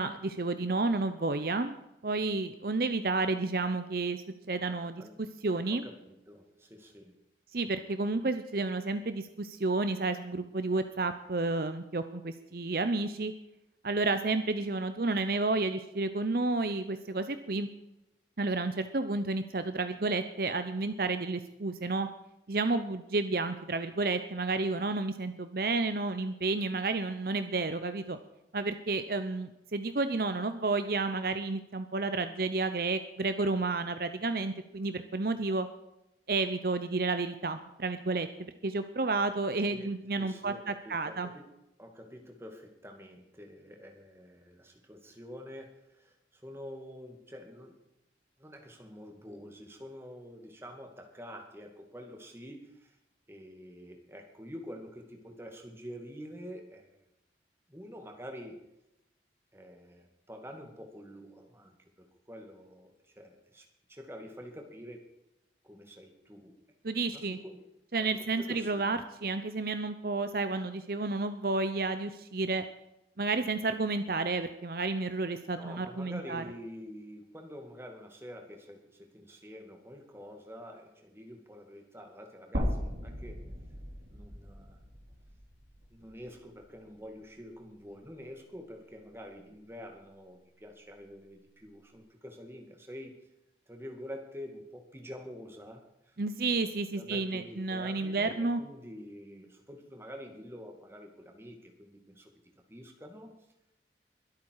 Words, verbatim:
Ah, dicevo di no, non ho voglia. Poi onde evitare, diciamo, che succedano Ho ho discussioni capito. Sì, sì. sì, perché comunque succedevano sempre discussioni, sai, sul gruppo di WhatsApp eh, che ho con questi amici. Allora sempre dicevano: "Tu non hai mai voglia di uscire con noi", queste cose qui. Allora a un certo punto ho iniziato, tra virgolette, ad inventare delle scuse, no, diciamo "bugie bianche" tra virgolette, magari dico: "No, non mi sento bene, no, ho un impegno", e magari non non è vero, capito? Ma perché, ehm, se dico di no, non ho voglia, magari inizia un po' la tragedia gre greco-romana praticamente, e quindi per quel motivo evito di dire la verità, tra virgolette, perché ci ho provato Sì, e mi hanno sì, un po' sì, ho capito, ho attaccata. capi ho capito perfettamente, ehm, la situazione. Sono cioè, non non è che son morbosi, sono diciamo attaccati, ecco, quello sì. Ehm, ecco, io quello che ti potrei suggerire è: uno magari, ehm, parlarne un po' con loro anche, perché quello cioè, s cercare di fargli capire come sei tu. Tu Una dici? seco Cioè nel senso Quello di sì. provarci, anche se mi hanno un po', sai, quando dicevo non ho voglia di uscire, magari senza argomentare, eh, perché magari il mio errore è stato non No, ma argomentare. magari quando magari una sera che se siete insieme o qualcosa, cioè digli un po' la verità: "Guardate ragazzi, non è che non non esco perché non voglio uscire con voi, non esco perché magari d'inverno mi piace eh, di più, sono più casalinga, sei tra virgolette un po' pigiamosa, Mh, sì, sì, sì, sì, in permettimi il in in termine, e inverno quindi soprattutto magari dillo magari con le amiche, quindi penso che ti capiscano.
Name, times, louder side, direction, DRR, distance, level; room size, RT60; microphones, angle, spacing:
voice 1, 0.0-1.8 2.0-5.0 5.4-5.8 7.5-13.3 13.8-17.7 18.4-22.1 22.5-28.2 28.5-35.7 36.3-41.3 66.8-67.4 67.9-72.6 73.2-76.4 96.2-98.6, right 3 dB, 55° right, 10 dB, 0.8 m, -31 dB
voice 2, 4.6-7.1 39.7-39.9 40.2-41.5 41.8-47.8 48.4-53.0 53.3-57.0 57.7-58.6 59.5-65.1 65.6-66.5 67.1-67.6 67.9-68.1 68.4-68.9 75.5-83.4 84.1-84.8 85.9-93.2 93.7-96.2 96.5-96.6 96.9-102.3 102.7-103.4, equal, 15° right, 3 dB, 2.3 m, -47 dB
sound 1, 82.5-86.7 87.1-87.2 88.6-88.7, equal, 75° right, 3.2 m, -37 dB
22.5 x 8.6 x 4.8 m, 0.89 s
head